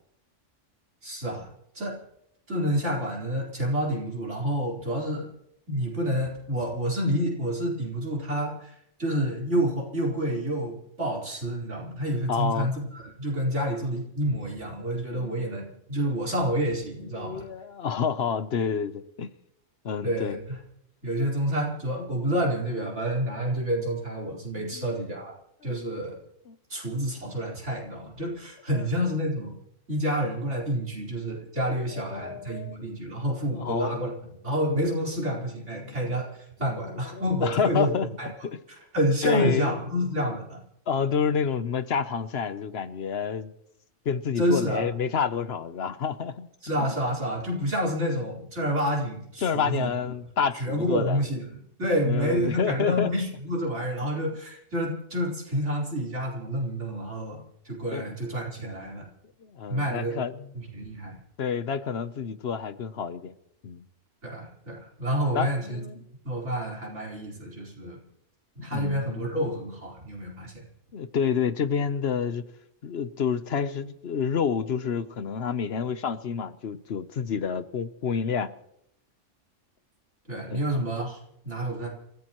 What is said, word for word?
是啊，这这能下馆子，钱包顶不住，然后主要是你不能，我我是理我是顶不住它，就是又花又贵又不好吃，你知道吗？它有些中餐做哦的就跟家里做的一模一样，我就觉得我也能，就是我上我也行，你知道吗？哦，对对对，嗯，对，对，有些中餐主要我不知道你们那边啊，反正南岸这边中餐我是没吃到几家，就是厨子炒出来的菜，你知道吗？就很像是那种一家人过来定居，就是家里有小孩在英国定居，然后父母都拉过来，哦，然后没什么事干不行，哎，开一家饭馆，然后我就会做这个菜，很像很像，对，都是这样子的，哦，都是那种什么家常菜，就感觉跟自己真做没没是啊，差多少，是吧？是啊，是啊，是啊，就不像是那种正儿八经正儿八厨子经大学厨做的，过东西的，对，没嗯，感觉他们没学过这玩意儿，然后就就是就是平常自己家怎么弄一弄，然后就过来就赚钱来了，嗯，卖的那可不便宜还，对，那可能自己做还更好一点，嗯，对啊，对啊。然后我发现那其实做饭还蛮有意思的，就是他这边嗯。很多肉很好，你有没有发现？呃对对，这边的呃就是菜市呃肉，就是可能他每天会上新嘛，就就有自己的供供应链。对，你有什么拿手菜？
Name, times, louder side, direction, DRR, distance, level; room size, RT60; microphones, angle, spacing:
voice 1, 1.0-1.5 1.7-2.0 2.5-5.3 5.7-17.4 20.0-20.6 21.0-25.4 25.6-26.2 26.7-29.5 29.9-34.1 34.4-36.3 36.6-38.3 38.9-40.6 44.4-44.9 46.6-49.9 50.5-59.1 59.7-60.2 60.5-61.2 64.2-65.8 66.2-68.0 68.5-70.7 80.3-81.2 81.4-81.9, equal, 65° right, -3 dB, 4.8 m, -29 dB
voice 2, 12.3-12.7 15.1-15.7 17.1-19.3 19.8-20.4 24.5-24.9 25.6-25.8 26.5-26.6 28.7-28.8 31.9-32.8 33.5-34.1 35.8-36.2 36.8-38.1 38.4-38.6 39.2-39.8 40.9-43.5 44.0-46.5 49.4-51.2 52.0-53.1 54.1-54.2 57.9-58.1 59.4-60.5 61.4-63.3 63.6-63.8 65.3-66.1 68.6-69.6 70.9-72.4 72.8-78.5 80.5-80.6, left 6 dB, 60° left, 12 dB, 1.1 m, -29 dB
29.5 x 15.5 x 3.1 m, 0.77 s
omnidirectional pair, 1.3 m